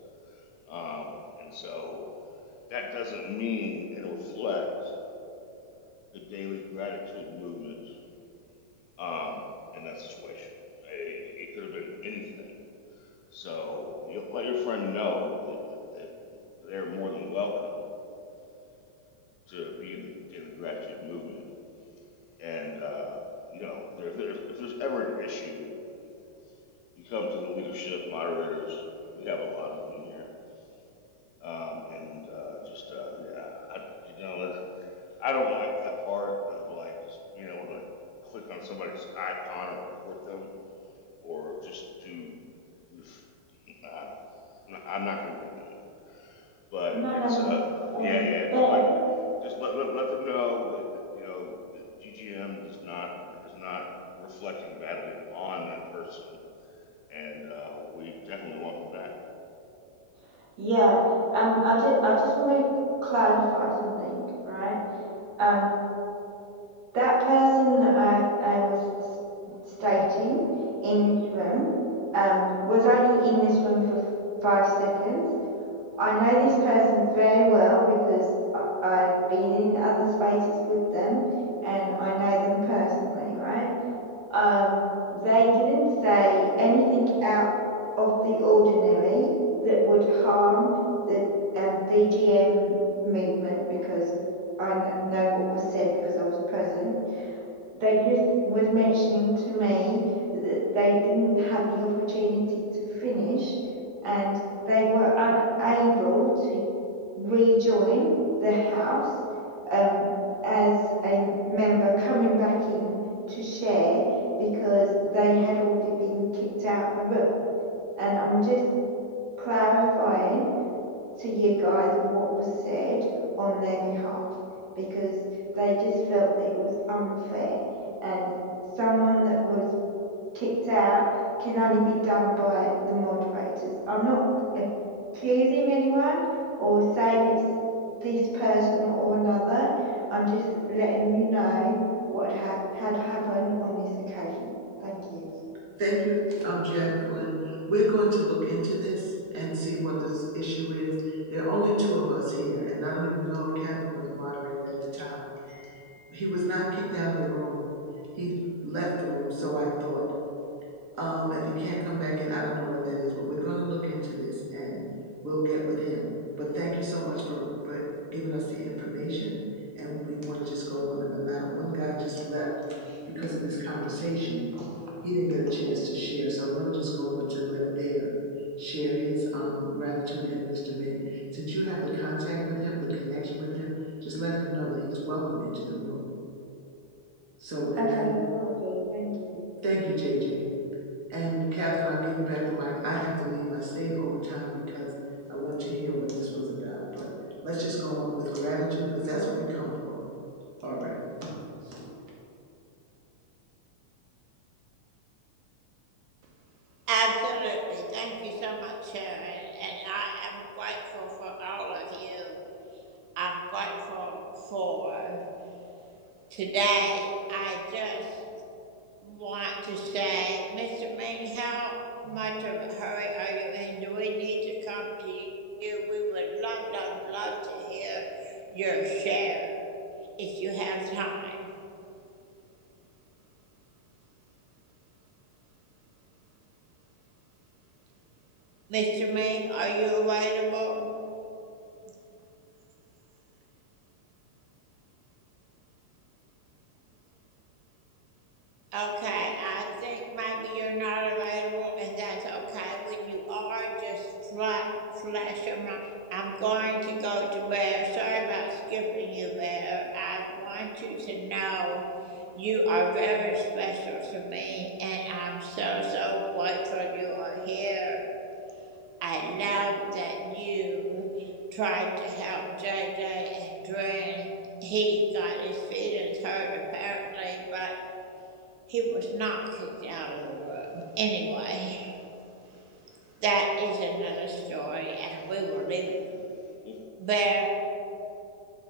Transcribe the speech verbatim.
Um, and so that doesn't mean it reflects the daily gratitude movement um, in that situation. It, it could have been anything. So you let your friend know that, that they're more than welcome to be in the, in the gratitude movement. And, uh, you know, if there's, if there's ever an issue, you come to the leadership, moderators, we have a lot of them here. Um, and uh, just, uh, yeah, I, you know, I don't like that part of like, you know, to click on somebody's icon or report them, or just to, uh, I'm not going to do that. But no, it's, uh, yeah, yeah, no, like, just let, let, let them know that, you know, that G G M is not, is not reflecting badly on that person. And uh, we definitely want them back. Yeah, um, I, did, I just want to clarify something, right? Um, that person that I, I was stating in this room um, was only in this room for five seconds. I know this person very well because I've been in other spaces with them and I know them personally, right? Um, they didn't say anything out of the ordinary that would harm the um, V G M movement, because I know what was said because I was present. They just was mentioning to me that they didn't have the opportunity to finish and they were unable to rejoin the house um, as a member coming back in to share because they had already been kicked out of the room. And I'm just clarifying to you guys what was said on their behalf, because they just felt that it was unfair, and someone that was kicked out can only be done by the moderators. I'm not accusing anyone or saying it's this person or another. I'm just letting you know what had, had happened on this occasion. Thank you. Thank you, um, Jacqueline. We're going to look into this and see what this issue is. There are only two of us here, and I don't even know if Catherine was a moderator at the time. He was not kicked out of the room. He left the room, so I thought. Um, if he can't come back in, I don't know what that is, but we're going to look into this and we'll get with him. But thank you so much for, for giving us the information, and we want to just go on and allow. One guy just left because of this conversation. He didn't get a chance to share, so I'm going to just go over to let Dale share his um, gratitude and Mister Mick. Since you have the contact with him, the connection with him, just let him know that he's welcome into the room. So, okay. Thank you, J J. And Catherine, I'll give you back the mic. I have to leave. I stayed over time because I want to hear what this was about. But let's just go on with gratitude, because that's what we come for. All right. Absolutely. Thank you so much, Sharon. And I am grateful for all of you. I'm grateful for today. I just want to say, Mister Ming, how much of a hurry are you in? Do we need to come to you? We would love, love, love to hear your share if you have time. Mister Ming, are you available? Okay, I think maybe you're not available, and that's okay. When you are, just flash, flash them up. I'm going to go to Bear. Sorry about skipping you, Bear. I want you to know you are very special to me, and I'm so, so grateful you are here. I love that you tried to help J J and Dren. He got his feelings hurt apparently, but he was not kicked out of the room. Anyway, that is another story, and we will leave it there.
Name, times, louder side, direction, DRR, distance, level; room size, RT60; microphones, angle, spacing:
voice 1, 0.7-2.1 2.7-5.0 6.1-8.0 9.0-10.6 10.8-12.6 13.3-16.1 16.6-17.8 19.5-21.4 22.4-23.3 23.5-25.8 27.0-28.9 29.2-30.3 31.4-34.9 35.2-37.9 38.2-40.5 41.2-42.4 42.9-43.2 43.7-44.2 44.7-45.8 46.1-48.9 49.4-56.4 57.1-59.2 285.9-286.0 286.3-286.8, left 4 dB, 80° left, 2 dB, 1.8 m, -35 dB
voice 2, 46.9-47.5 47.9-48.2 48.5-48.9 60.6-61.0 61.3-62.7 63.0-64.8 65.4-65.7 66.9-68.8 69.5-69.6 69.8-70.4 70.8-71.7 72.1-74.0 74.4-75.3 76.0-78.3 78.5-81.2 81.6-83.7 84.3-84.8 85.1-87.5 88.0-89.3 89.6-90.7 91.1-91.2 91.5-92.8 93.0-94.1 94.6-97.3 97.8-102.6 103.0-103.5 104.0-104.4 104.7-106.7 107.2-108.1 108.4-109.1 109.7-110.1 110.4-113.0 113.3-114.0 114.4-117.3 118.0-118.6 119.4-120.5 121.2-123.0 123.4-124.2 124.8-125.2 125.5-127.7 128.0-128.3 128.8-129.7 130.3-131.1 131.4-134.2 134.5-134.6 135.1-136.2 136.6-137.3 138.0-139.7 140.1-141.8 142.1-144.5 144.8-145.3 187.8-189.4, right 1 dB, 65° right, -6 dB, 2.8 m, -24 dB
voice 3, 145.8-157.7 158.1-160.0 160.9-164.8 165.2-166.1 166.4-167.8 168.1-169.4 169.8-178.1 178.6-186.1 187.4-188.1 189.6-190.4 191.1-194.9 195.3-197.1 197.4-200.0 200.6-201.3 201.6-201.8, equal, 40° right, -4 dB, 1.3 m, -30 dB
voice 4, 206.9-212.4 213.2-215.2 216.3-218.3 219.0-221.8 222.0-225.3 225.6-229.6 230.2-231.4 238.7-240.9 248.7-254.6 255.0-255.8 256.1-268.0 269.0-274.3 274.6-277.8 278.7-282.0 283.2-286.0 287.0-287.4, right 2 dB, 80° right, 1 dB, 2.2 m, -31 dB
9.3 x 4.4 x 4.2 m, 2.8 s
omnidirectional pair, 3.5 m